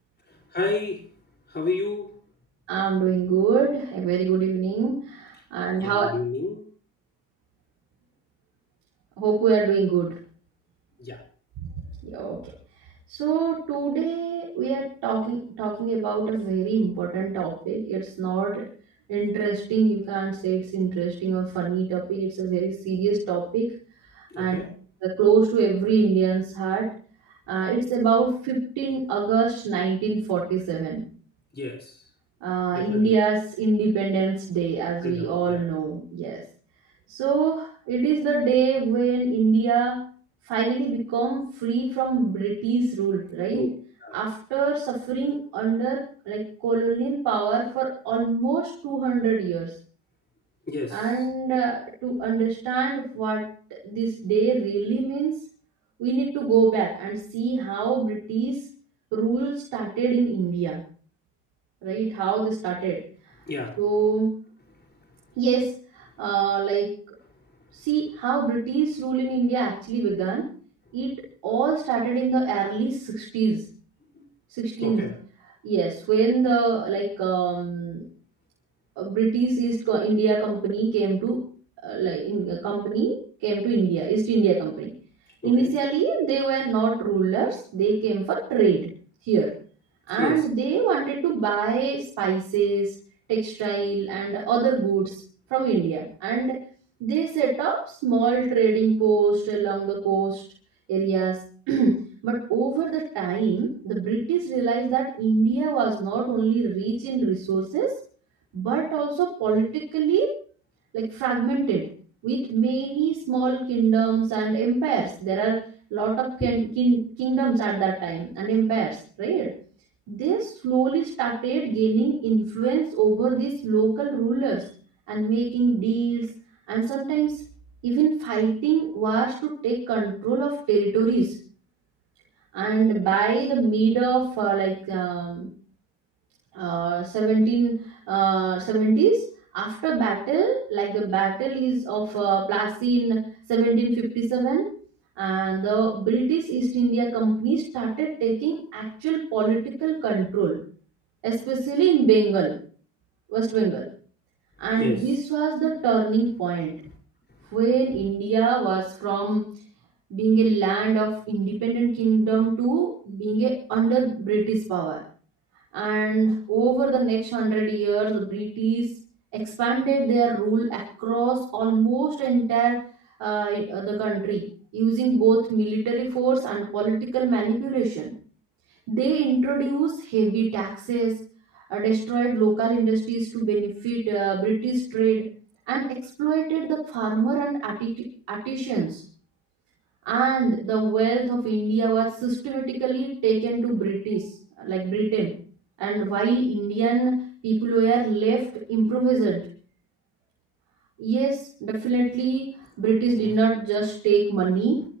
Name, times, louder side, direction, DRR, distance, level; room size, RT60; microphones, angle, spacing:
voice 1, 0.5-1.0 1.5-2.1 5.8-6.6 11.0-11.2 24.3-24.7 31.5-31.9 32.7-33.1 35.0-35.7 43.5-43.7 44.0-44.2 50.7-51.0 63.5-63.8 74.8-75.1 85.4-85.7 90.2-90.4 154.8-155.0, left 3 dB, 25° left, 2 dB, 5.5 m, -30 dB
voice 2, 2.7-6.1 9.2-10.2 11.6-11.7 12.0-12.5 13.1-18.6 19.1-23.7 24.1-24.6 25.0-26.9 27.5-31.0 32.4-36.4 37.1-40.0 40.4-43.7 44.1-49.7 50.9-53.5 53.8-55.4 56.0-58.6 59.1-60.8 61.8-63.0 63.8-64.3 65.4-66.9 67.7-70.5 70.9-71.2 71.4-73.6 74.5-75.1 75.6-78.1 79.0-81.4 81.8-84.9 85.4-88.9 89.2-89.5 90.1-92.9 93.3-95.2 95.5-96.6 97.0-100.4 100.9-101.4 101.7-107.9 108.5-110.3 110.9-111.9 112.2-115.6 115.9-119.5 120.1-124.7 125.1-126.3 126.7-127.4 127.8-131.4 132.5-135.5 136.5-139.3 139.5-143.2 143.5-144.7 145.2-150.6 151.2-152.6 153.3-153.9 154.6-156.7 157.5-159.5 160.1-165.0 165.7-168.9 169.3-172.8 173.2-174.5 174.7-178.1 178.9-181.2 181.5-185.3 185.7-189.0 190.1-195.3 195.8-199.5 201.0-204.8, right 5 dB, 75° right, -4 dB, 5.6 m, -24 dB
28.0 x 15.5 x 3.1 m, 0.42 s
supercardioid pair, 65°, 43 cm